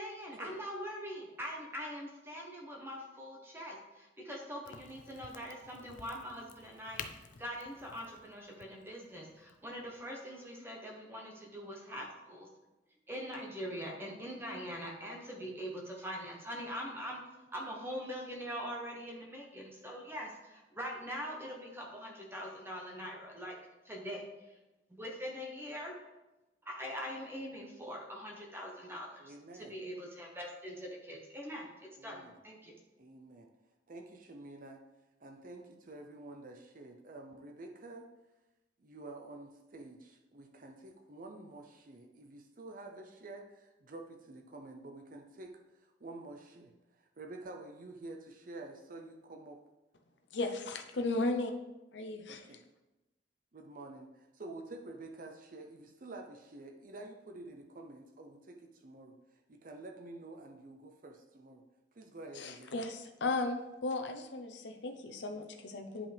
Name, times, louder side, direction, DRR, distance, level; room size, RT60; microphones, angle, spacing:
voice 1, 0.0-12.5 13.1-17.2 17.5-23.6 23.8-24.2 24.9-25.9 26.6-32.7, equal, 15° right, 0 dB, 1.1 m, -43 dB
Crack, 4.6-10.1, left 6 dB, 45° left, 0.5 m, -51 dB
voice 2, 29.2-29.8 32.0-32.4 33.0-33.5 33.9-34.8 35.2-38.1 38.8-49.6 52.3-52.6 53.5-61.6 61.9-62.8, right 2 dB, 50° right, 3 dB, 0.6 m, -49 dB
voice 3, 50.3-51.5 51.9-52.4 62.4-66.1, left 2 dB, 90° left, 6 dB, 0.8 m, -35 dB
9.7 x 5.4 x 3.4 m, 1.0 s
head